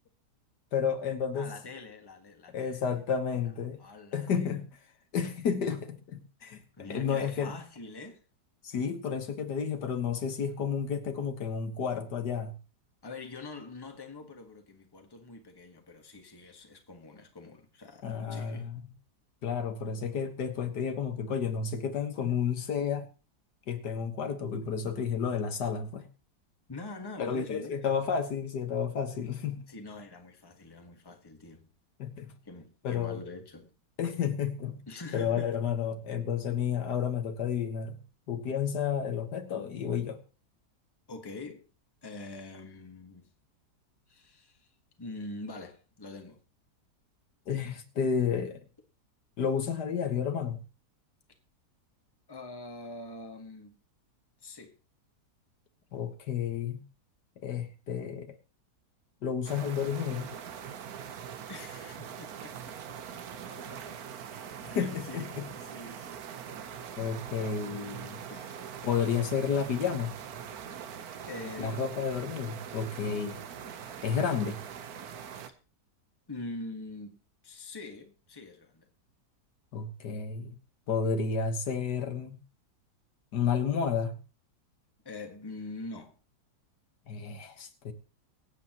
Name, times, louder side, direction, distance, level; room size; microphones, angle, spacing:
voice 1, 0.7-1.5 2.5-3.8 4.1-4.7 5.1-6.6 6.9-7.5 8.6-12.5 18.0-18.8 19.4-23.1 23.7-26.1 27.2-29.6 32.0-32.3 32.8-33.2 34.0-34.8 35.1-38.0 38.3-40.2 47.5-48.6 49.4-50.6 55.9-56.8 57.4-58.3 59.2-60.3 64.4-64.5 64.8-65.5 67.0-68.2 68.8-70.2 71.6-73.4 74.0-74.6 79.7-80.6 80.9-82.4 83.3-84.2 87.1-87.9, left 7 dB, 75° left, 1.9 m, -31 dB
voice 2, 1.3-2.8 3.8-4.6 6.7-8.2 13.0-18.7 26.7-27.8 29.7-31.7 32.4-33.7 34.9-35.5 41.1-41.7 42.0-43.3 44.1-44.7 45.0-46.4 52.3-53.7 54.4-54.8 61.5-64.2 64.7-65.3 65.5-66.2 68.3-68.6 71.2-71.9 76.3-77.2 77.4-78.9 85.0-86.1, left 2 dB, 15° left, 1.4 m, -44 dB
sound 1, 59.4-75.5, right 8 dB, 65° right, 1.4 m, -43 dB
23.5 x 8.2 x 2.9 m
omnidirectional pair, 1.8 m